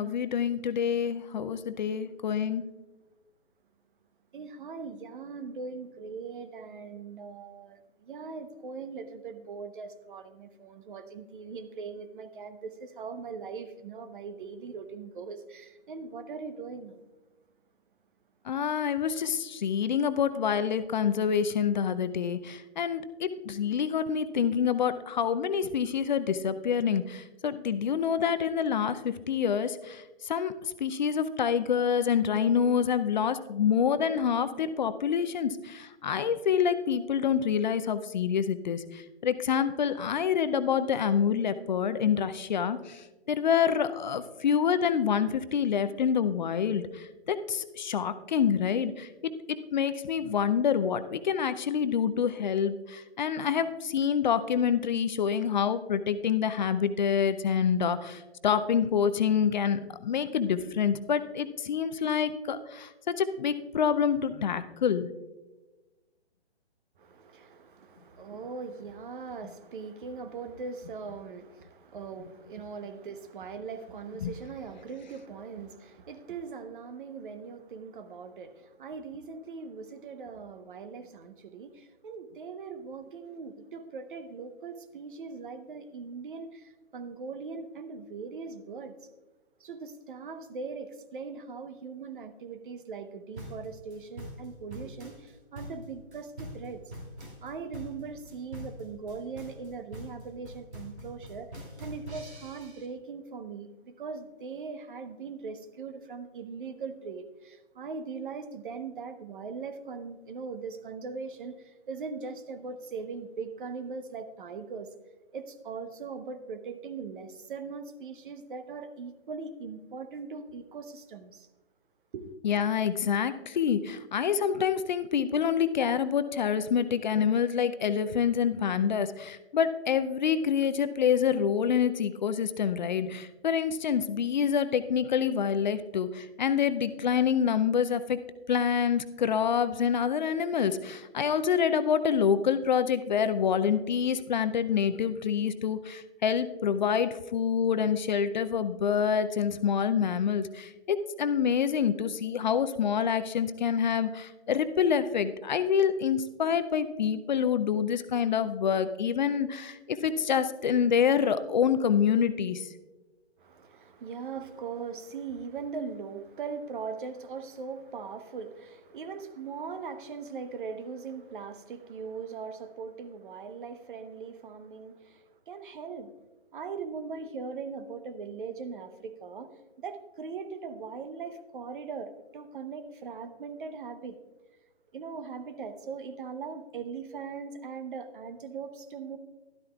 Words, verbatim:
How are you doing today? How was the day going? Hey, hi, yeah, I'm doing great, and uh, yeah, it's going a little bit bored just scrolling my phones, watching T V, and playing with my cat. This is how my life, you know, my daily routine goes. And what are you doing now? Ah, I was just reading about wildlife conservation the other day, and it really got me thinking about how many species are disappearing. So, did you know that in the last fifty years, some species of tigers and rhinos have lost more than half their populations? I feel like people don't realize how serious it is. For example, I read about the Amur leopard in Russia. There were uh, fewer than one hundred fifty left in the wild. That's shocking, right? It it makes me wonder what we can actually do to help. And I have seen documentaries showing how protecting the habitats and uh, stopping poaching can make a difference, but it seems like uh, such a big problem to tackle. Oh yeah, speaking about this, um, uh, you know, like this wildlife conversation, I agree with your points. It is alarming when you think about it. I recently visited a wildlife sanctuary, and they were working to protect local species like the Indian pangolin and various birds. So the staffs there explained how human activities like deforestation and pollution are the biggest threats. I remember seeing a pangolin in a rehabilitation enclosure, and it was heartbreaking for me because they had been rescued from illegal trade. I realized then that wildlife, con- you know, this conservation isn't just about saving big animals like tigers. It's also about protecting lesser known species that are equally important to ecosystems. Yeah, exactly. I sometimes think people only care about charismatic animals like elephants and pandas, but every creature plays a role in its ecosystem, right? For instance, bees are technically wildlife too, and their declining numbers affect plants, crops, and other animals. I also read about a local project where volunteers planted native trees to help provide food and shelter for birds and small mammals. It's amazing to see how small actions can have a ripple effect. I feel inspired by people who do this kind of work, even if it's just in their own communities. Yeah, of course. See, even the local projects are so powerful. Even small actions like reducing plastic use or supporting wildlife friendly farming can help. I remember hearing about a village in Africa that created a wildlife corridor to connect fragmented habit, you know, habitats. So it allowed elephants and uh, antelopes to move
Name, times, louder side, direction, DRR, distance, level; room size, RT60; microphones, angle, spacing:
voice 1, 0.0-2.6 18.4-65.1 74.2-74.3 122.4-138.2 138.5-162.7, left 7 dB, 45° left, 12 dB, 0.5 m, -27 dB
voice 2, 4.3-17.0 67.0-88.9 89.6-96.9 97.4-101.5 101.8-114.9 115.3-121.5 122.1-122.3 163.4-176.1 176.5-179.5 179.8-184.2 184.9-189.2, right 5 dB, 50° right, 10 dB, 1.0 m, -40 dB
sound 1, 93.3-102.9, equal, 90° right, 2.8 m, -43 dB
12.5 x 12.5 x 2.3 m, 1.2 s
figure-of-eight pair, 140°, 33 cm